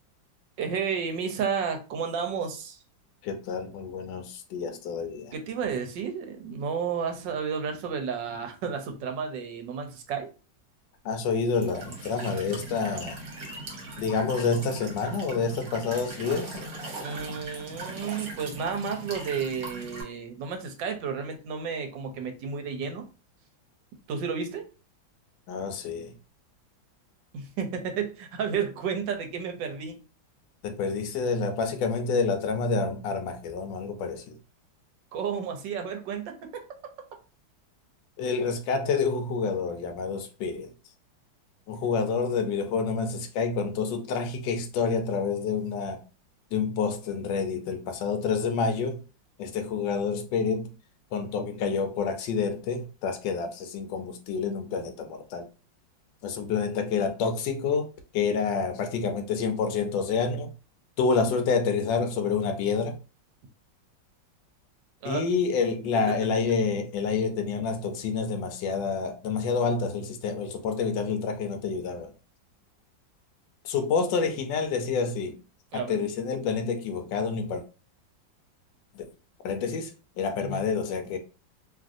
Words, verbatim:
Hey, Misa, ¿cómo andamos? ¿Qué tal? Muy buenos días ¿Qué todavía. te iba a decir? ¿No has oído hablar sobre la, la subtrama de No Man's Sky? ¿Has oído la trama de esta, digamos, de esta semana o de estos pasados días? Mm, pues nada más lo de No Man's Sky, pero realmente no me como que metí muy de lleno. ¿Tú sí lo viste? Ah, sí. A ver, cuenta de qué me perdí. Te perdiste de la, básicamente de la trama de Ar- Armagedón o algo parecido. ¿Cómo así? A ver, cuenta. El rescate de un jugador llamado Spirit. Un jugador del videojuego No Man's Sky contó su trágica historia a través de una, de un post en Reddit. El pasado tres de mayo, este jugador Spirit contó que cayó por accidente tras quedarse sin combustible en un planeta mortal. Es un planeta que era tóxico, que era prácticamente cien por ciento océano. Tuvo la suerte de aterrizar sobre una piedra Ah, y el, la- el aire, el aire tenía unas toxinas demasiada, demasiado altas. El sistema, el soporte vital del traje no te ayudaba. Su post original decía así: a ver. aterricé en el planeta equivocado, ni par- de- paréntesis, era permanente, o sea que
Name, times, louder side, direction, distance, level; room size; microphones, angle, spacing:
voice 1, 0.6-2.8 5.3-10.3 17.0-23.0 24.1-24.6 27.3-30.0 35.1-36.6 65.0-65.2 75.7-76.0 80.4-80.6, right 6 dB, 75° right, 1.2 m, -32 dB
voice 2, 3.2-5.3 11.0-13.2 14.0-16.6 25.5-26.1 30.6-34.4 38.2-40.7 41.7-46.0 46.5-49.0 49.4-50.7 51.1-55.5 56.2-57.9 58.1-60.5 61.0-63.0 65.0-72.1 73.6-75.4 75.7-77.6 78.9-79.0 79.4-79.9 80.2-81.2, left 5 dB, 75° left, 1.2 m, -28 dB
Walk footsteps / Chirp tweet / Stream, 11.5-20.0, right 2 dB, 55° right, 1.3 m, -40 dB
3.1 x 2.5 x 2.4 m
omnidirectional pair, 2.1 m